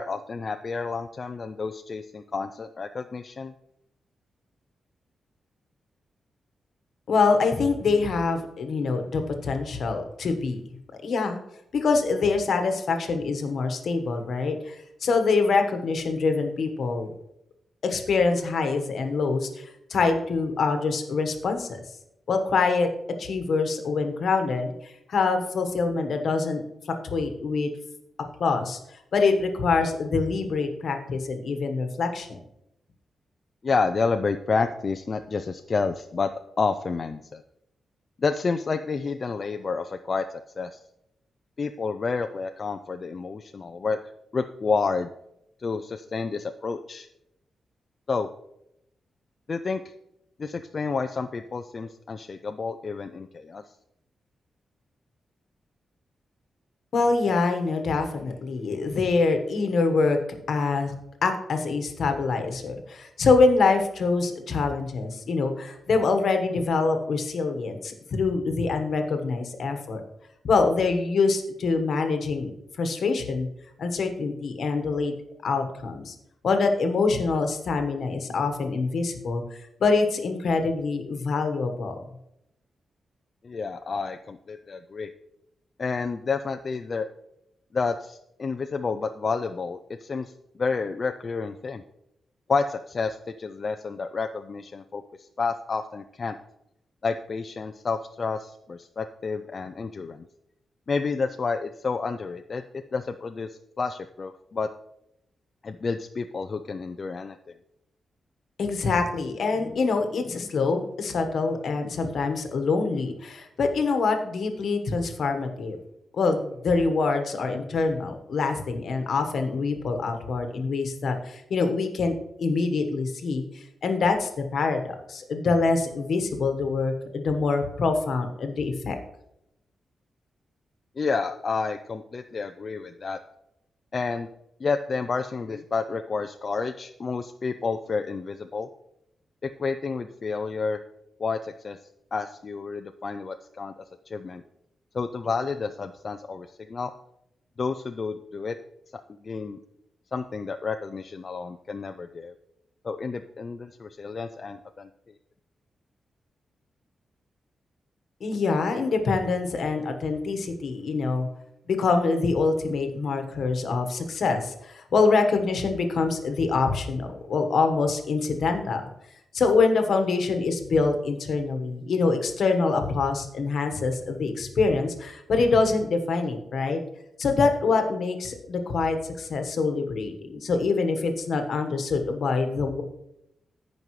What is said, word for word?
are often happier long term than those chasing constant recognition. Well, I think they have, you know, the potential to be. Yeah, because their satisfaction is more stable, right? So the recognition driven people experience highs and lows tied to others' responses. While quiet achievers, when grounded, have fulfillment that doesn't fluctuate with applause, but it requires deliberate practice and even reflection. Yeah, deliberate practice, not just skills, but of a mindset. That seems like the hidden labor of a quiet success. People rarely account for the emotional work required to sustain this approach. So, do you think this explains why some people seem unshakable even in chaos? Well, yeah, I know definitely. Their inner work as act as a stabilizer. So when life throws challenges, you know, they've already developed resilience through the unrecognized effort. Well, they're used to managing frustration, uncertainty, and delayed outcomes. While that emotional stamina is often invisible, but it's incredibly valuable. Yeah, I completely agree. And definitely there that's invisible but valuable. It seems very recurring theme. Quiet success teaches lesson that recognition focused path often can't, like patience, self-trust, perspective, and endurance. Maybe that's why it's so underrated. It doesn't produce flashy proof, but it builds people who can endure anything. Exactly. And, you know, it's slow, subtle, and sometimes lonely. But you know what? Deeply transformative. Well, the rewards are internal, lasting, and often ripple outward in ways that, you know, we can immediately see. And that's the paradox. The less visible the work, the more profound the effect. Yeah, I completely agree with that. And yet, the embarrassing this path requires courage. Most people fear invisible, equating with failure, quiet success as you redefine what's count as achievement. So, to value the substance over signal, those who do do it so- gain something that recognition alone can never give. So, independence, resilience, and authenticity. Yeah, independence and authenticity, you know, become the ultimate markers of success, while recognition becomes the optional, well, almost incidental. So when the foundation is built internally, you know, external applause enhances the experience, but it doesn't define it, right? So that's what makes the quiet success so liberating. So even if it's not understood by the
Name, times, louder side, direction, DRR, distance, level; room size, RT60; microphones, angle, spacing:
voice 1, 0.0-3.5 33.6-36.3 36.6-37.4 38.2-40.8 41.6-44.0 44.3-45.1 45.6-47.1 48.1-48.3 49.5-49.9 50.4-53.6 83.4-85.1 85.8-87.1 87.7-91.8 92.5-96.3 97.0-100.2 100.9-102.6 102.9-104.7 105.6-107.4 131.0-133.2 133.9-134.3 134.6-138.7 139.4-140.8 141.2-141.8 142.1-143.7 144.1-144.4 144.9-146.9 147.6-148.5 149.2-149.6 150.1-152.3 152.8-154.9, left 4 dB, 40° left, 7 dB, 0.4 m, -30 dB
voice 2, 7.1-10.6 11.0-11.4 11.7-17.1 17.8-21.7 22.3-22.9 23.2-26.6 27.0-27.7 28.4-28.8 29.1-32.4 56.9-60.2 60.5-60.9 61.2-70.0 70.4-72.5 72.8-73.5 73.8-75.1 75.4-76.1 76.4-79.4 79.8-82.0 108.6-115.8 116.1-129.0 158.2-161.3 161.7-168.9 169.3-176.8 177.2-182.8, left 4 dB, 60° left, 6 dB, 1.2 m, -25 dB
15.5 x 5.2 x 3.1 m, 0.82 s
wide cardioid pair, 150°, 0 cm